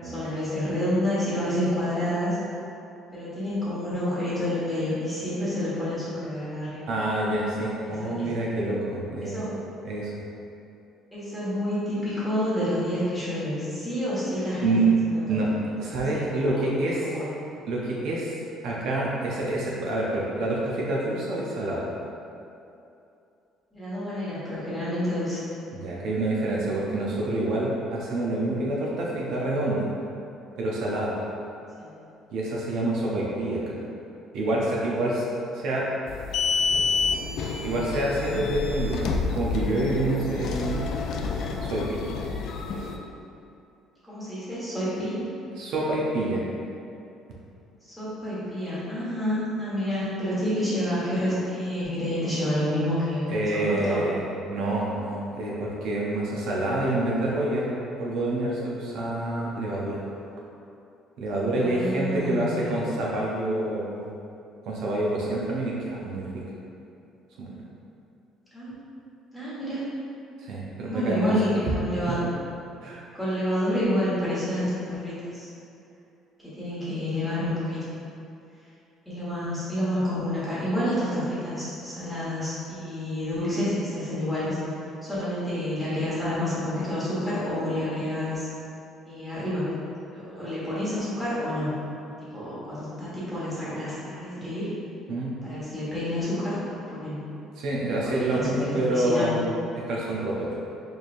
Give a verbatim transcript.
Son a veces redondas y a veces cuadradas, pero tienen como un agujerito en el medio y siempre se le pone azúcar agregada. Ah, ya sí. Esa Oh, es mira qué loco, eso eh, eso. eso es muy típico de los días que llueve. Sí o sí la gente Mm, está haciendo no, torta. ¿sabes? Sea Lo que dulce o es salada. lo que es acá, ese ese a ver, pero, ¿la torta frita es dulce o es salada? De las dos maneras, pero generalmente dulce. Ya que hay una diferencia, porque nosotros igual hacemos lo mismo que la torta frita redonda, pero salada, Sí. y esa se llama sopaipilla acá. Igual se igual s se ha igual se hace desde como que llueve y uno se sopaipilla. ¿Cómo se dice? Soy pi. Sopaipilla. Sopaipilla. Ajá. Ah, mira, pero tiene que llevar, ¿qué res qué ingredientes lleva? ¿Lo mismo que queso rallado? Eh, no, no, eh, cualquier masa salada y en vez de hornear, polvo de hornear se usa levadura. Levadura y hay gente que lo hace con Ah, zapallo con zapallo cocido también y queda muy rica. Son buenas. ah, ah, mira. Sí, pero me Bueno, cae mal igual con zapallo. leva con levadura igual parecen las tortas fritas, que tienen que levar un poquito. Es lo más es lo más común acá. Igual las tortas fritas saladas y dulces se hacen iguales, solamente le agregas además un poquito de azúcar o le agregas, eh, arriba. O o le pones azúcar o no. Tipo, cuando está tipo la sa la sacás de freír, Mm. para que se le pegue el azúcar, le ponen Sí, así es lo arriba si mismo, querés, o si no, pero no. es calzón roto.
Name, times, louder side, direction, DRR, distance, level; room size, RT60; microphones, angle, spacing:
voice 1, 0.0-2.4 3.1-6.9 7.9-8.3 9.2-9.5 11.1-15.2 16.1-16.3 16.5-16.7 17.0-17.3 23.7-25.4 31.8-31.9 44.0-45.2 47.8-54.0 61.5-62.8 68.5-68.7 69.3-69.9 70.8-72.2 73.1-75.5 76.5-77.9 79.1-84.6 85.0-88.5 89.1-89.7 90.1-91.8 92.2-94.7 95.4-96.6 96.9-97.2 98.0-99.4, left 1 dB, ahead, -11 dB, 1.4 m, -29 dB
voice 2, 6.9-9.4 9.8-10.1 14.6-14.9 15.3-15.5 15.8-17.0 17.7-18.3 18.6-21.9 25.7-29.9 30.6-31.2 32.3-33.8 34.3-35.2 35.5-35.8 37.6-40.8 41.6-42.0 45.6-46.4 53.3-57.7 58.0-60.1 61.2-64.1 64.6-66.4 67.4-67.5 70.4-71.3 71.6-71.7 72.1-72.2 72.8-73.0 95.1-95.3 97.6-100.5, right 2 dB, 70° right, -4 dB, 0.6 m, -27 dB
sound 1, 36.1-43.0, left 4 dB, 60° left, 0.3 m, -28 dB
4.2 x 3.2 x 2.6 m, 2.7 s
cardioid pair, 135°, 0 cm